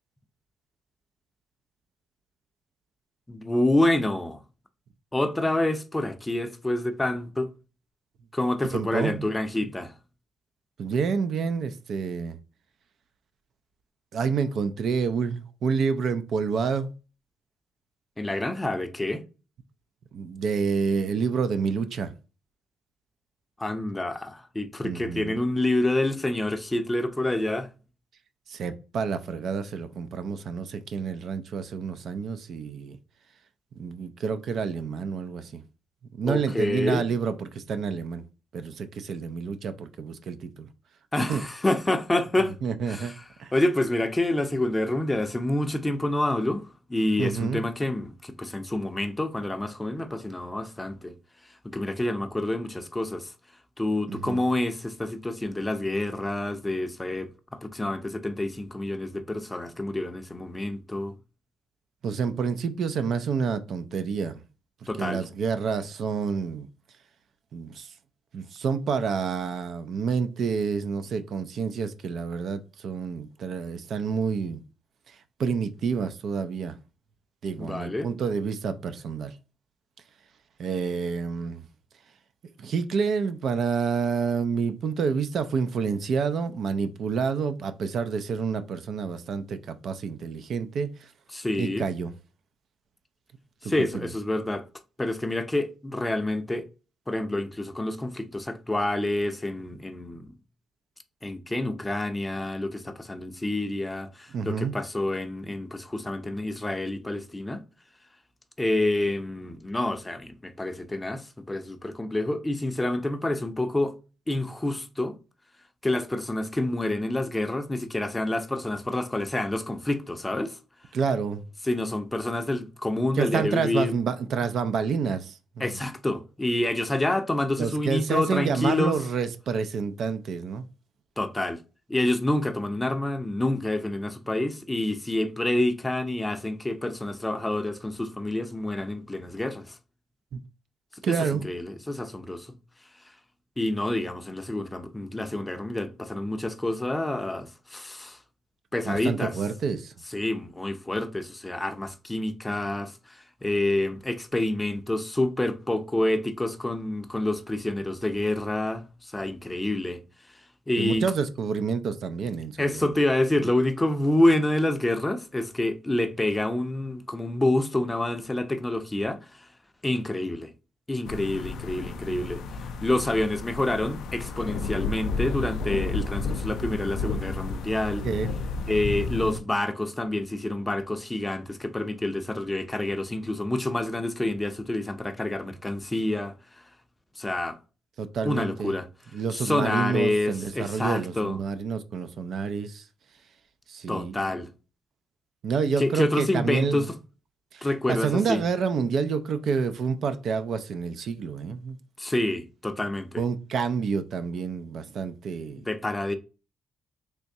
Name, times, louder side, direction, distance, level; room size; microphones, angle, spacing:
voice 1, 3.3-4.4 5.1-7.5 8.3-9.9 18.2-19.2 23.6-27.7 36.2-37.1 41.1-42.6 42.9-43.1 43.5-51.2 51.6-53.3 53.8-61.1 64.9-65.2 77.6-78.1 91.3-91.9 93.6-94.7 95.0-96.7 97.1-100.3 101.2-107.6 108.6-114.0 114.3-115.2 115.8-120.6 121.7-123.9 125.6-129.0 131.2-131.6 131.9-139.8 141.4-142.6 143.6-148.2 148.7-149.3 150.1-160.0 160.7-161.0 162.6-169.5 169.8-170.5 170.9-178.1 178.7-186.3 187.2-187.6 188.2-188.9 189.3-191.4 193.9-194.5 195.8-196.9 197.6-198.4 202.0-203.2 205.6-206.2, left 1 dB, 15° left, 0.5 m, -28 dB
voice 2, 8.7-9.3 10.8-12.4 14.1-16.9 20.1-22.1 24.8-25.4 28.5-33.0 33.8-35.6 36.1-38.2 38.5-40.7 41.3-41.4 42.4-43.1 43.4-43.5 47.2-47.6 54.1-54.4 62.0-64.4 65.0-66.7 67.5-67.9 68.3-74.6 75.1-76.8 77.4-79.4 80.6-81.7 82.6-91.1 91.6-92.1 93.6-94.1 104.3-104.7 120.9-121.4 123.1-125.7 127.6-130.7 140.3-140.4 141.0-141.4 148.8-149.9 160.8-162.9 163.4-163.5 171.8-172.2 178.0-178.3 188.0-188.8 189.1-192.9 193.7-194.4 195.4-196.9 197.5-201.8 203.2-205.6, right 6 dB, 65° right, 0.4 m, -28 dB
sound 1, 171.0-179.4, left 4 dB, 75° left, 0.3 m, -32 dB
3.4 x 3.0 x 2.7 m
cardioid pair, 90°, 0 cm